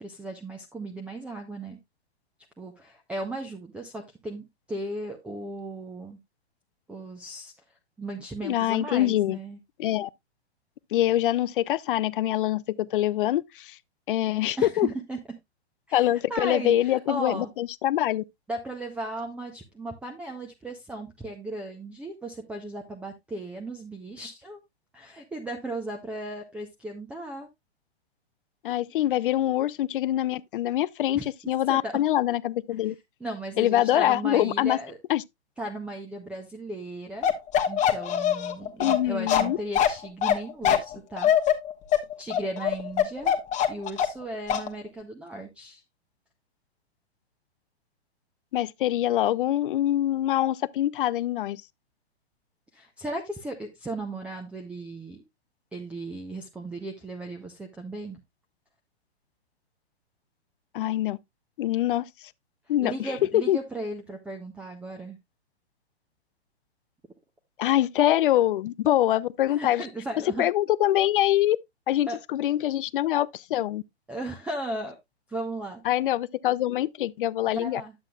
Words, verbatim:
precisar de mais comida e mais água, né? Tipo, é uma ajuda, só que tem que ter o, os mantimentos Ah, a mais, entendi. né? É. E eu já não sei caçar, né? Com a minha lança que eu tô levando. É... a lança que eu levei, Ai, ele ia ter ó, bastante trabalho. dá pra levar uma, tipo, uma panela de pressão, porque é grande, você pode usar pra bater nos bichos e dá pra usar pra, pra esquentar. Ai, sim, vai vir um urso, um tigre na minha, na minha frente, assim, eu vou dar uma Será? panelada na cabeça dele. Não, mas a Ele vai gente tá adorar. numa Vou amassar. ilha, tá numa ilha brasileira, então eu acho que não teria tigre nem urso, tá? Tigre é na Índia e urso é na América do Norte. Mas teria logo um- um- uma onça pintada em nós. Será que seu, seu namorado, ele, ele responderia que levaria você também? Ai, não. Nossa. Não. Liga, liga pra ele pra perguntar agora. Ai, sério? Boa, vou perguntar. Vai Você lá. perguntou também, aí a gente descobriu que a gente não é opção. Vamos lá. Ai, não, você causou uma intriga, eu vou lá Vai ligar. lá.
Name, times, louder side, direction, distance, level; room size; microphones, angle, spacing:
voice 1, 0.0-1.8 2.6-6.2 6.9-7.5 8.0-9.6 14.6-15.2 15.9-16.0 16.3-17.5 18.5-24.6 24.9-27.5 31.1-31.3 31.7-31.9 33.2-35.0 35.6-37.3 37.7-41.3 42.2-43.3 43.7-45.8 52.7-55.2 55.7-58.2 62.8-65.2 69.6-70.5 72.1-72.2 74.1-74.9 75.3-75.8 77.5-77.9, right 2 dB, 5° right, 0.5 m, -36 dB
voice 2, 8.4-9.4 9.8-10.1 10.9-13.8 14.1-14.9 15.9-18.2 28.6-32.9 33.6-34.8 35.1-35.2 38.8-39.6 48.5-51.6 60.7-61.2 61.6-62.0 62.7-63.6 67.6-69.8 70.4-71.6 71.9-73.8 75.8-77.8, left 13 dB, 55° left, 0.4 m, -24 dB
Bark, 37.2-44.2 44.5-44.7, left 9 dB, 20° left, 1.0 m, -23 dB
9.7 x 7.8 x 2.3 m
hypercardioid pair, 120°, 33 cm